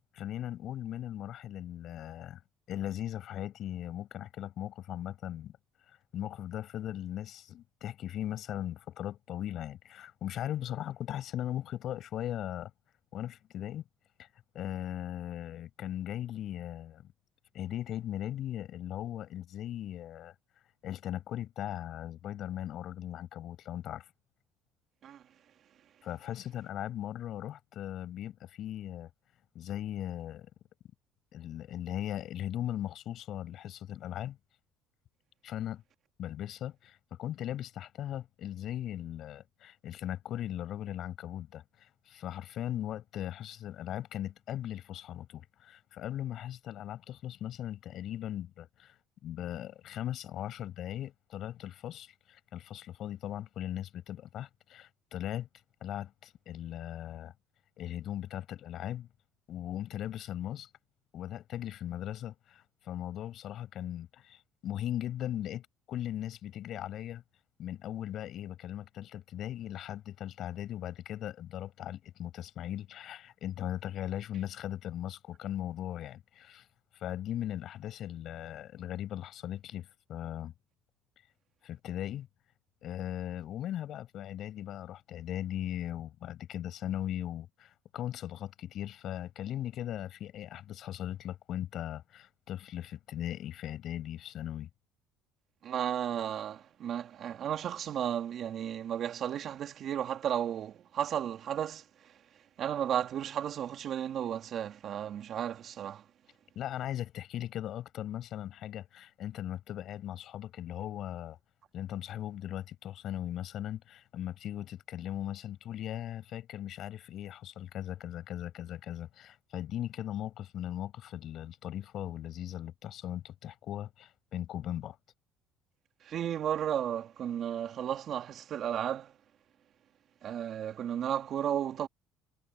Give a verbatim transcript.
خلّينا نقول من المراحل ال اللذيذة في حياتي، ممكن أحكي لك موقف عامةً. الموقف ده فضل الناس تحكي فيه مثلًا فترات طويلة يعني، ومش عارف بصراحة كنت حاسس إن أنا مُخّي طايق شوية وأنا في ابتدائي. آآ كان جاي لي هدية عيد ميلادي اللي هو الزي آه، التنكري بتاع سبايدر مان أو الراجل العنكبوت لو أنت عارفه. إمم. ففي حصة الألعاب مرة رُحت آه، بيبقى في آه، زي آه، ال اللي هي الهدوم المخصوصة لحصة الألعاب، فأنا بالبسها، فكنت لابس تحتها الزي ال- التنكري للرجل العنكبوت ده. فحرفيا وقت حصة الألعاب كانت قبل الفسحة على طول، فقبل ما حصة الألعاب تخلص مثلا تقريبا ب- بخمس أو عشر دقايق طلعت الفصل. كان الفصل فاضي طبعا، كل الناس بتبقى تحت. طلعت قلعت ال- الهدوم بتاعة الألعاب وقمت لابس الماسك وبدأت أجري في المدرسة. فالموضوع بصراحة كان مهين جدا، لقيت كل الناس بتجري عليا. من اول بقى ايه، بكلمك تالتة ابتدائي لحد تالتة اعدادي، وبعد كده اتضربت علقة موت اسماعيل انت ما تتخيلهاش، والناس خدت الماسك وكان موضوع يعني. فدي من الاحداث ال- الغريبة اللي حصلت لي في في ابتدائي. آه، ومنها بقى في اعدادي، بقى رحت اعدادي وبعد كده ثانوي و- وكونت صداقات كتير. فكلمني كده في اي احداث حصلت لك وانت طفل في ابتدائي، في اعدادي، في ثانوي. ما ما أنا شخص ما يعني ما بيحصلّيش أحداث كتير، وحتى لو حصل حدث أنا ما باعتبروش حدث وما باخدش بالي منه وبانساه، فمش عارف الصراحة. لا انا عايزك تحكي لي كده اكتر، مثلا حاجه انت لما بتبقى قاعد مع صحابك اللي هو اللي انت مصاحبهم دلوقتي بتوع ثانوي مثلا، اما بتيجوا تتكلموا مثلا تقول يا فاكر مش عارف ايه حصل كذا كذا كذا كذا كذا. فاديني كده موقف من المواقف ال- الطريفه واللذيذه اللي بتحصل وانتوا بتحكوها بينكم وبين بعض. في مرة كنا خلصنا حصة الألعاب، آه كنا بنلعب كورة،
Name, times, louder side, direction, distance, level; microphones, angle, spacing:
voice 1, 0.1-2.4 2.7-5.5 6.1-12.7 13.1-13.8 14.2-14.3 14.5-17.1 17.5-20.3 20.8-24.1 26.0-29.1 29.5-30.5 31.3-34.4 35.4-35.8 36.2-55.5 55.8-57.3 57.8-59.1 59.5-60.7 61.1-67.2 67.6-76.7 76.9-80.5 81.6-82.3 82.8-94.7 106.5-111.4 111.7-125.0, left 12 dB, 55° left, 6.5 m, -38 dB
voice 2, 95.6-101.8 102.6-106.0 126.0-129.1 130.2-131.9, right 9 dB, 50° right, 2.6 m, -34 dB
supercardioid pair, 100°, 0 cm